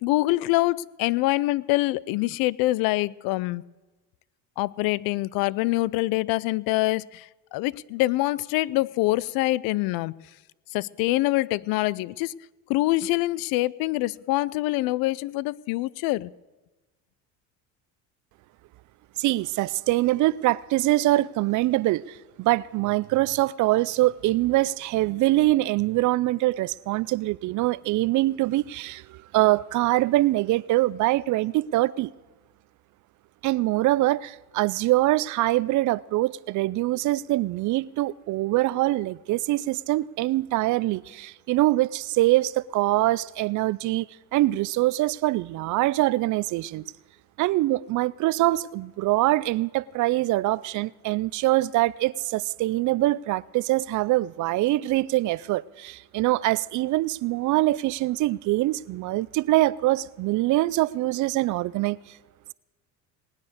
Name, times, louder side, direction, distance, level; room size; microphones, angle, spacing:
voice 1, 0.0-3.6 4.6-10.1 10.7-12.3 12.7-16.3, left 18 dB, 70° left, 0.5 m, -25 dB
voice 2, 19.2-32.1 33.4-44.1 44.3-46.8 47.4-62.0, right 17 dB, 50° right, 0.5 m, -24 dB
19.0 x 9.6 x 6.6 m
supercardioid pair, 110°, 37 cm